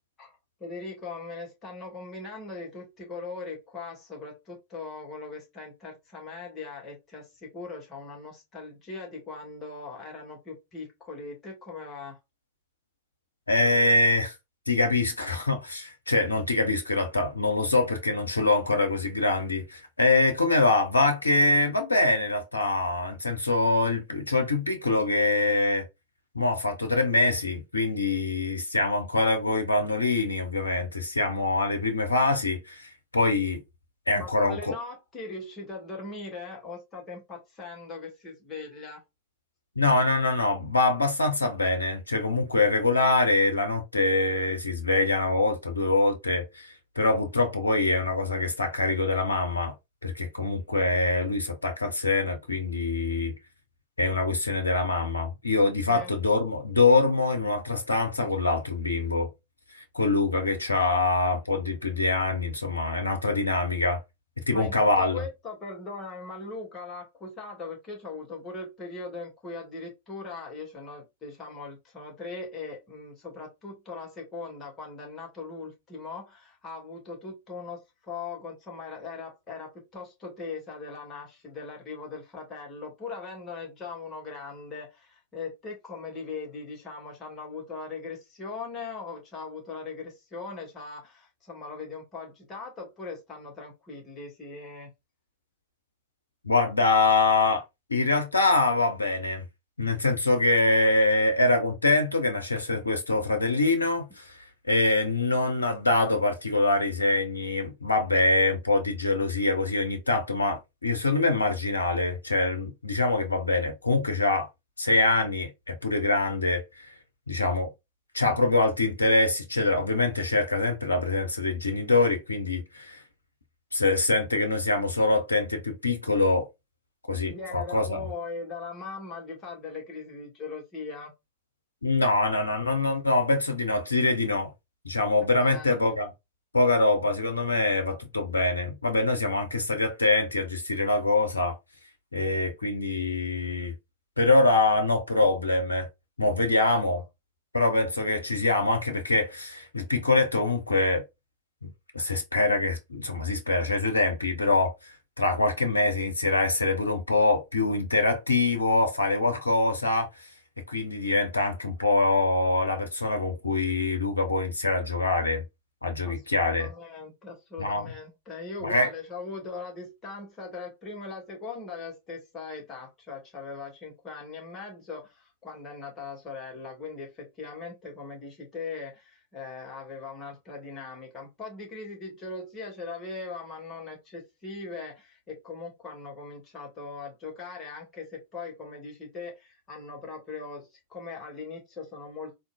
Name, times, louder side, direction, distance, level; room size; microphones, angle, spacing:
voice 1, 0.2-12.2 34.2-39.0 55.9-56.1 64.5-94.9 127.3-131.1 135.3-136.0 146.4-147.0 166.1-192.4, left 4 dB, 25° left, 1.8 m, -40 dB
voice 2, 13.5-14.3 14.7-25.8 26.3-33.6 34.1-34.7 39.8-49.7 50.0-53.3 54.0-59.3 59.7-64.0 64.5-65.2 96.4-97.6 97.9-99.4 99.8-104.4 104.7-114.5 114.8-116.9 117.3-117.7 118.1-123.0 123.7-126.5 127.1-128.0 131.8-134.5 134.8-136.1 136.5-141.5 142.1-143.7 144.2-145.9 146.2-147.0 147.5-151.0 151.9-160.1 160.7-165.4 165.8-166.7 167.6-167.8 168.6-168.9, left 2 dB, 80° left, 0.7 m, -24 dB
3.7 x 2.5 x 2.3 m
figure-of-eight pair, 90°, 0 cm